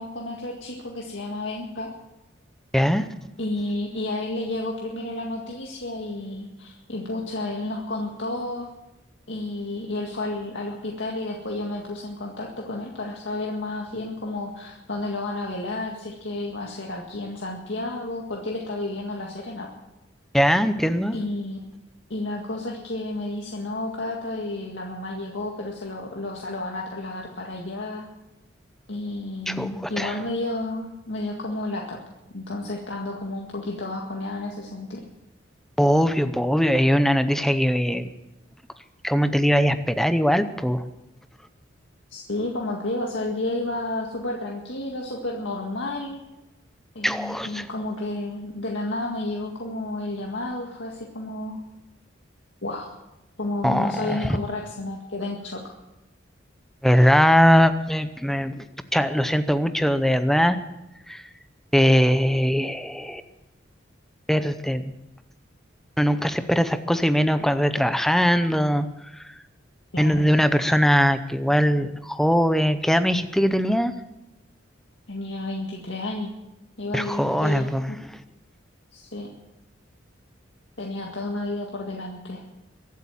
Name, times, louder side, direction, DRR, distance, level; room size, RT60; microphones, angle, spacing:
voice 1, 0.0-1.9 3.4-8.7 9.3-19.7 21.1-21.6 22.1-28.1 28.9-32.0 32.3-35.0 42.1-46.2 47.0-51.6 52.6-52.9 53.4-55.6 69.9-70.2 75.1-76.3 76.8-77.7 78.9-79.3 80.8-82.4, left 2 dB, 75° left, -1 dB, 2.0 m, -31 dB
voice 2, 2.7-3.1 20.3-21.2 29.5-30.2 35.8-38.1 39.0-40.8 47.0-47.7 53.6-54.4 56.8-58.6 58.9-60.6 61.1-61.2 61.7-63.2 64.3-64.9 66.0-68.9 69.2-69.3 70.0-73.9 76.9-77.9, equal, ahead, 10 dB, 0.6 m, -21 dB
23.0 x 8.4 x 7.3 m, 0.96 s
head